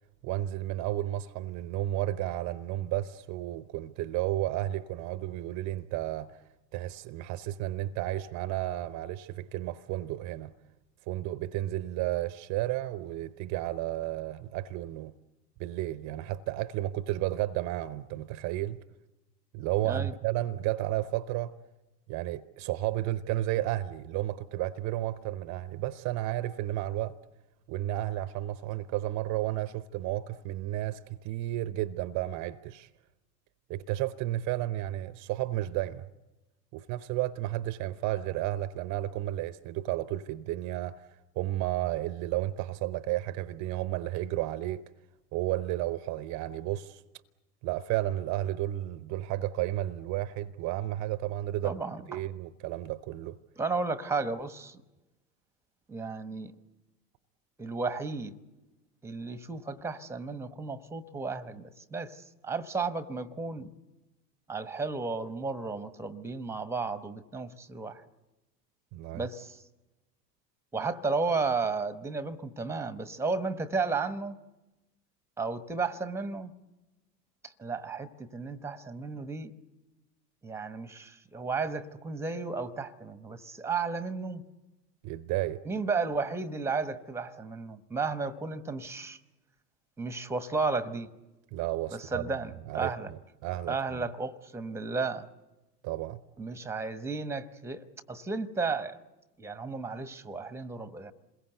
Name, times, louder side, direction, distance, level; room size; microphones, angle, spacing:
voice 1, 0.2-6.4 6.7-10.5 11.1-15.1 15.6-18.8 19.5-21.5 22.1-27.1 27.7-32.9 33.7-36.0 36.7-41.1 41.4-44.8 45.3-47.0 47.6-51.8 52.1-53.4 68.9-69.2 85.0-85.6 91.5-92.3 92.7-94.1 95.8-96.2, right 15 dB, 35° right, 0.8 m, -32 dB
voice 2, 19.8-20.1 51.6-52.2 53.6-54.8 55.9-56.5 57.6-58.4 59.0-63.7 64.5-68.0 69.1-69.6 70.7-74.4 75.4-76.5 77.4-79.5 80.4-84.4 85.6-89.2 90.0-91.1 91.9-93.1 93.7-95.3 96.4-99.0 99.4-101.1, right 4 dB, 5° right, 1.1 m, -33 dB
28.0 x 21.5 x 8.0 m
figure-of-eight pair, 90°, 49 cm